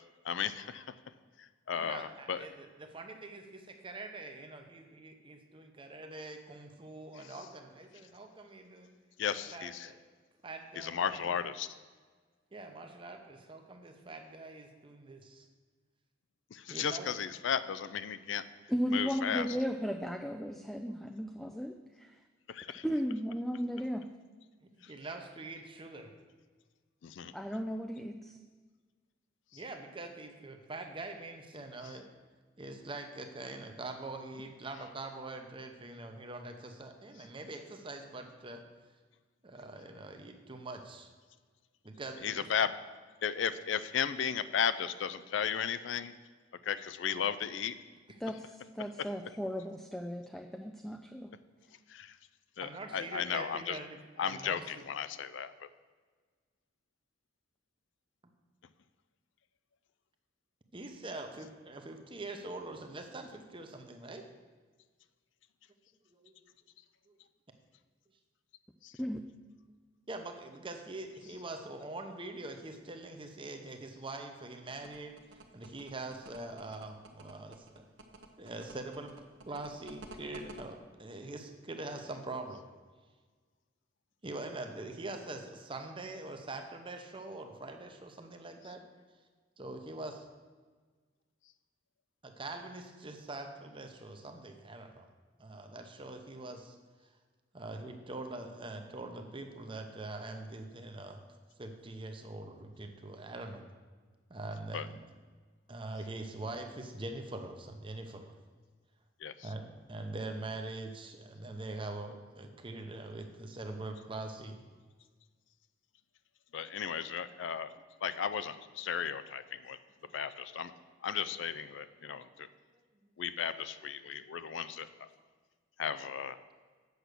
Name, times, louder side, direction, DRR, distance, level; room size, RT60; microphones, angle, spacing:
voice 1, 0.2-0.9 1.4-2.5 7.2-7.4 9.2-9.9 10.8-11.7 16.5-18.4 18.9-19.6 22.5-22.8 24.8-24.9 27.0-27.3 29.5-29.6 31.8-32.0 42.2-42.7 43.2-46.1 46.6-47.8 51.9-52.2 52.6-53.8 54.2-55.7 104.7-104.9 109.2-109.5 116.5-117.7 118.0-119.8 120.1-120.7 121.0-122.5 123.2-125.1 125.8-126.4, left 8 dB, 80° left, 13 dB, 0.4 m, -35 dB
voice 2, 1.8-8.9 9.5-10.0 10.4-11.2 12.5-15.5 16.7-17.1 24.6-26.1 29.5-32.1 32.6-38.6 39.4-41.1 41.8-42.5 52.6-54.6 60.7-64.3 66.1-66.5 67.1-67.2 70.1-75.2 75.5-77.8 78.4-82.6 84.2-88.8 89.6-90.2 92.2-95.1 95.4-96.8 97.5-101.2 101.6-103.6 104.3-105.0 105.7-108.3 109.4-114.6 120.1-120.2 122.2-122.3, right 2 dB, 25° right, 5 dB, 0.8 m, -44 dB
voice 3, 18.7-22.2 22.8-24.1 27.3-28.4 48.2-51.3 69.0-69.2, equal, ahead, 4 dB, 0.3 m, -35 dB
sound 1, 74.7-80.6, right 3 dB, 85° right, 1.0 m, -51 dB
8.0 x 6.1 x 6.7 m, 1.4 s
head